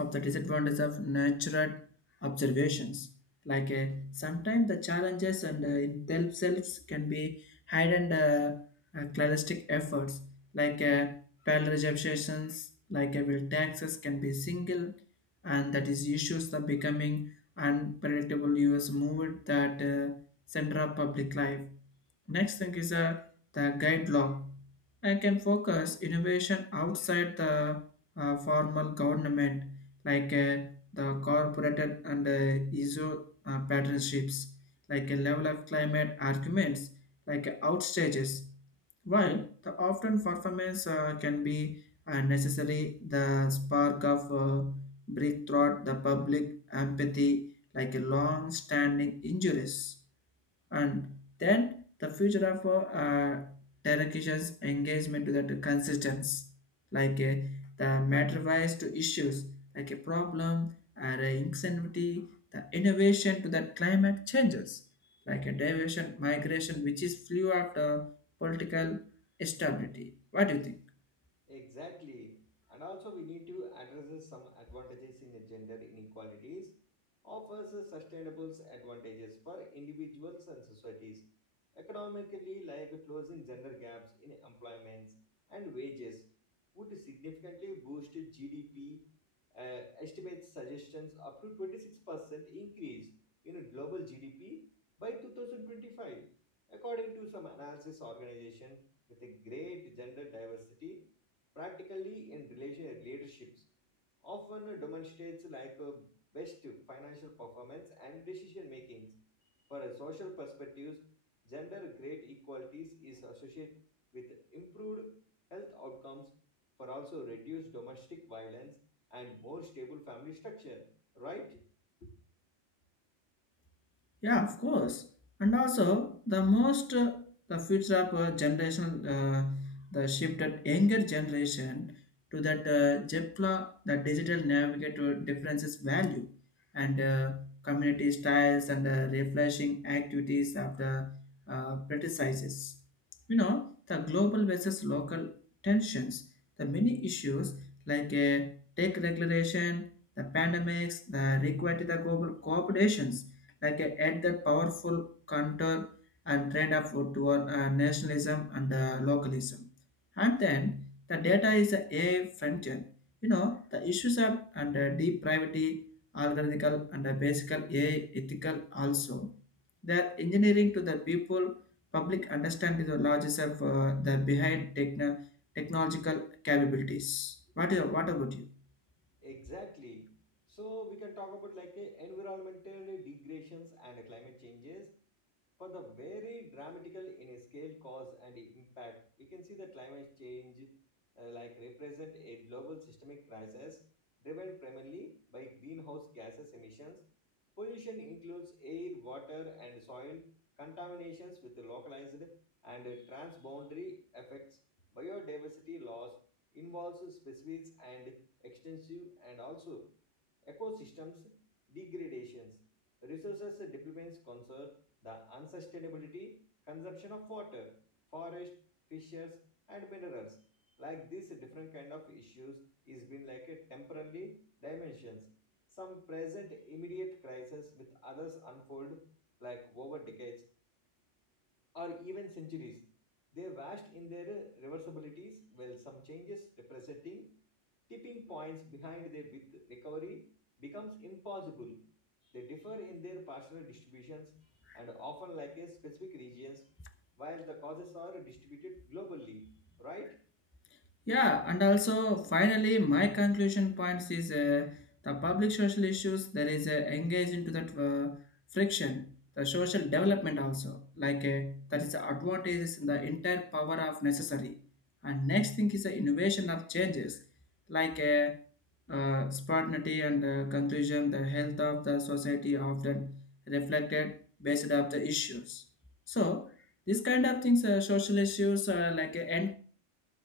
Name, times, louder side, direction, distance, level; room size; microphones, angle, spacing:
voice 1, 0.0-1.8 2.2-3.1 3.5-8.6 8.9-11.2 11.5-14.9 15.4-20.2 20.5-21.8 22.3-23.3 23.5-24.6 25.0-27.9 28.2-34.5 34.9-36.9 37.3-38.5 39.1-41.8 42.1-47.5 47.7-49.9 50.7-53.6 53.8-56.4 56.9-64.8 65.3-68.1 68.4-69.0 69.4-70.8 124.2-125.1 125.4-132.0 132.3-136.3 136.7-141.2 141.5-142.7 143.3-145.3 145.6-146.3 146.6-149.9 150.2-153.3 153.6-155.9 156.3-159.7 160.2-162.9 163.2-165.9 166.1-169.3 169.8-171.6 171.9-175.2 175.5-178.5 244.7-244.8 251.1-258.2 258.5-259.1 259.4-264.6 265.0-267.2 267.7-268.4 268.9-273.2 273.5-275.6 276.1-276.5 276.9-279.6, left 3 dB, 10° left, 0.6 m, -31 dB
voice 2, 71.5-72.4 72.7-76.7 77.2-81.2 81.7-85.1 85.5-86.2 86.7-89.0 89.5-93.1 93.4-94.7 95.0-96.3 96.7-98.8 99.1-101.0 101.6-103.6 104.2-109.1 109.7-111.0 111.4-113.8 114.1-115.2 115.5-116.3 116.8-118.8 119.1-120.9 121.1-121.6 122.0-122.1 179.2-180.1 180.5-184.9 185.6-190.7 191.2-193.8 194.2-197.0 197.6-200.2 200.6-202.3 202.6-204.6 204.9-206.2 206.5-209.9 210.4-211.4 211.7-212.6 213.0-214.8 215.0-216.4 216.7-217.8 218.1-218.5 218.9-219.4 219.7-220.4 220.8-222.6 222.9-225.3 225.7-229.0 229.4-230.4 231.7-232.8 233.3-237.3 237.9-240.2 240.6-241.8 242.2-244.3 244.7-246.6 247.2-249.5 249.8-250.2, left 1 dB, 60° left, 3.6 m, -46 dB
22.5 x 7.9 x 3.3 m
omnidirectional pair, 1.2 m